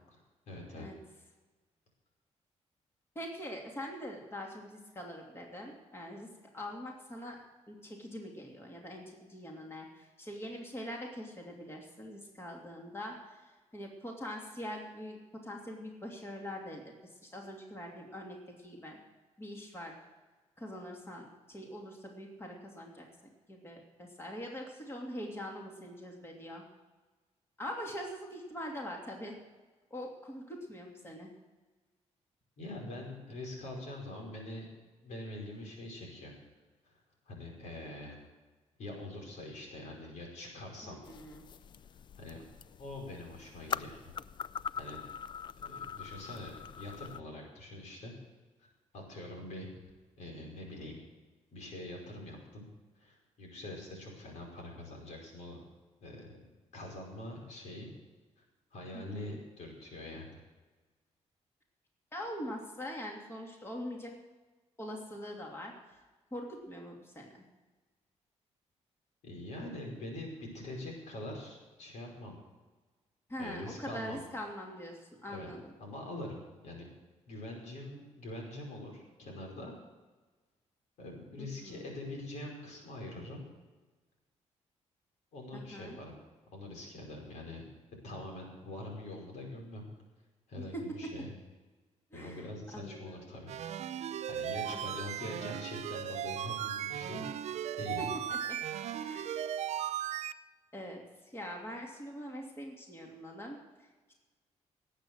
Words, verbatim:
Evet, evet. Evet. Peki sen de daha çok risk alırım dedin. Yani risk almak sana çekici mi geliyor ya da en çekici yanı ne? İşte yeni bir şeyler de keşfedebilirsin risk aldığında. Hani potansiyel büyük potansiyel büyük başarılar da elde edebilirsin. İşte az önceki verdiğim örnekteki gibi bir iş var. Kazanırsan şey olursa büyük para kazanacaksın gibi vesaire. Ya da kısaca onun heyecanı mı seni cezbediyor? Ama başarısızlık ihtimali de var tabii. O korkutmuyor mu seni? Ya ben risk alacağım zaman beni benim ilgimi şey çekiyor. Hani eee, ya olursa işte hani ya çıkarsam Hmm. hani o benim hoşuma gidiyor. Hani e, düşünsene yatırım olarak düşün işte. Atıyorum bir e, ne bileyim bir şeye yatırım yaptın. Yükselirse çok fena para kazanacaksın. O e, kazanma şeyi Hı hı. hayali dürtüyor yani. Ya olmazsa yani sonuçta olmayacak olasılığı da var. Korkutmuyor mu bu seni? Yani beni bitirecek kadar şey yapmam. E, Ha, o risk kadar almam. risk almam diyorsun. Evet Anladım. ama alırım. Yani güvencem güvencem olur kenarda. E, Hı riski hı. edebileceğim kısmı ayırırım. Onu şey Aha. yaparım. Onu riske ederim. Yani e, tamamen var mı yok mu da gömmem herhangi bir şeye. E, o biraz saçma olur Anladım. tabii. Hani ya çıkacağız ya gerçekten batacağımız bir şey değil. Evet. Ya ben şimdi bunu mesleğim için yorumladım.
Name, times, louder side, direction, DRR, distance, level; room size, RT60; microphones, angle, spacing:
voice 1, 0.5-0.9 32.6-34.7 35.0-36.3 36.8-36.9 37.3-38.2 38.8-41.0 42.2-42.4 42.8-44.1 44.8-45.0 45.6-48.1 48.6-48.7 48.9-49.7 50.2-51.0 51.5-52.7 53.0-55.6 56.0-56.5 56.7-57.9 58.7-60.4 69.2-72.3 73.4-74.2 75.3-75.5 75.8-76.4 76.6-76.9 77.3-79.7 81.0-83.4 85.3-86.1 86.5-87.6 88.0-89.8 90.5-91.3 92.1-93.6 94.3-98.1, left 1 dB, 85° left, 0 dB, 5.3 m, -44 dB
voice 2, 3.1-6.3 6.5-7.4 7.7-15.2 15.4-16.8 17.3-19.0 19.4-19.9 20.6-23.1 23.5-26.6 27.6-29.4 29.9-31.3 40.8-41.4 58.9-59.4 62.1-64.1 64.8-66.0 66.3-67.3 73.3-75.7 81.4-81.9 85.5-86.0 90.6-90.8 92.1-93.5 94.7-94.9 98.3-98.6 99.0-99.4 100.7-101.0 101.3-103.6, equal, 20° left, 0 dB, 2.9 m, -43 dB
sound 1, 41.0-47.2, left 7 dB, 40° left, 0.4 m, -43 dB
sound 2, 93.5-100.3, right 10 dB, 70° right, 0.6 m, -37 dB
19.0 x 8.5 x 6.3 m, 1.3 s
cardioid pair, 135°, 12 cm